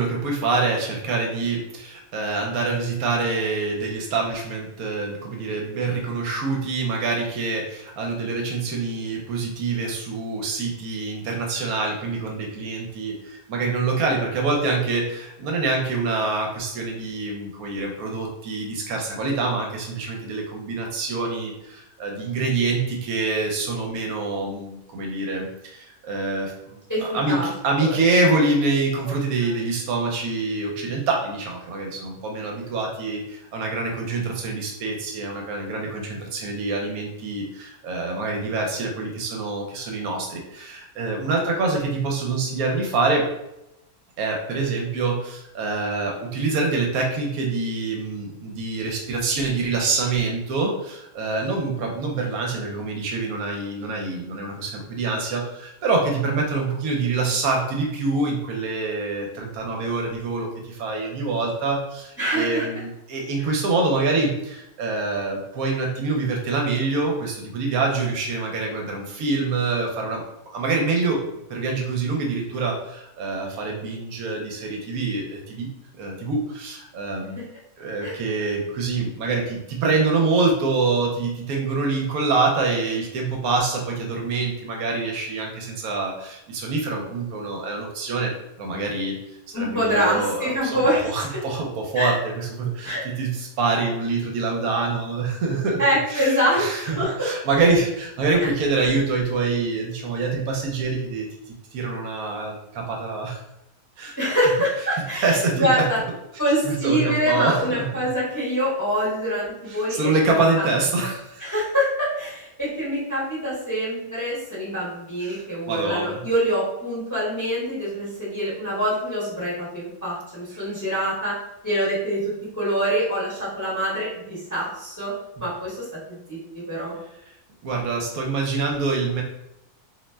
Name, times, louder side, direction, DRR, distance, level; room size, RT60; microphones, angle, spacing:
voice 1, 0.0-43.3 44.2-70.2 70.5-71.2 71.5-75.7 76.0-77.4 77.8-95.8 96.1-103.4 104.0-104.2 105.1-105.8 106.6-107.8 109.7-111.4 115.2-116.2 120.5-120.7 125.4-125.5 127.6-129.2, right 3 dB, 75° right, 1 dB, 1.0 m, -25 dB
voice 2, 26.9-27.5 27.8-27.9 29.4-29.5 62.2-62.6 77.3-77.4 78.0-78.2 89.5-91.4 91.9-92.1 92.8-93.0 95.8-97.3 98.4-98.5 104.2-106.0 106.4-110.7 111.4-121.3 121.6-125.1 125.4-126.9, equal, 15° left, -9 dB, 0.8 m, -25 dB
2.6 x 2.0 x 3.2 m, 0.86 s
omnidirectional pair, 1.6 m